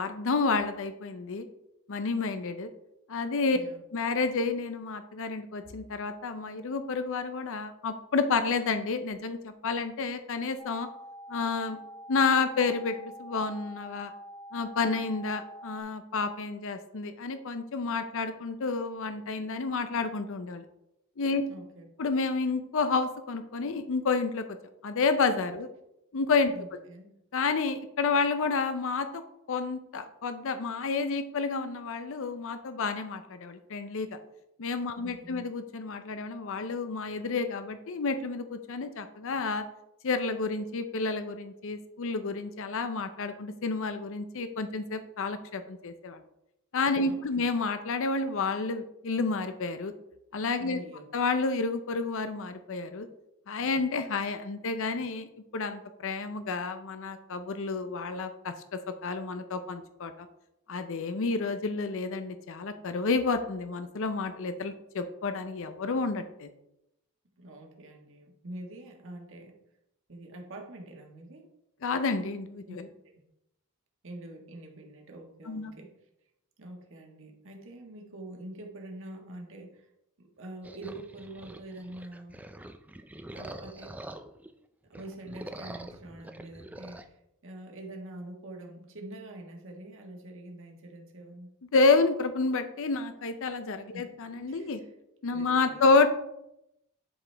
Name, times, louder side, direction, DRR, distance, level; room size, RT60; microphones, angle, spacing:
voice 1, 0.0-1.5 1.9-2.7 3.1-3.6 3.9-10.9 11.3-11.8 12.1-14.1 14.5-20.6 21.2-21.4 22.0-24.4 24.8-25.7 26.1-26.5 27.3-29.2 29.5-34.2 34.6-39.6 40.0-46.2 46.7-49.9 50.3-50.8 51.1-53.1 53.5-58.5 59.0-60.3 60.7-66.5 71.8-72.8 75.5-75.7 91.7-94.8 95.2-96.1, left 4 dB, 65° left, 9 dB, 0.6 m, -30 dB
voice 2, 3.5-3.8 21.5-21.9 26.5-27.1 35.0-35.5 47.0-47.5 50.6-51.1 67.4-69.6 70.1-71.5 72.7-72.8 74.0-75.9 76.6-79.9 80.2-82.3 83.3-84.0 84.9-87.2 87.4-91.5 93.9-94.0 94.4-94.9 95.3-95.9, right 1 dB, 65° right, 2 dB, 1.5 m, -45 dB
sound 1, 10.6-15.8, equal, 15° left, 1.7 m, -46 dB
sound 2, 80.6-84.5 84.9-87.1, right 1 dB, 5° right, 0.4 m, -45 dB
11.0 x 5.0 x 3.4 m, 0.84 s
head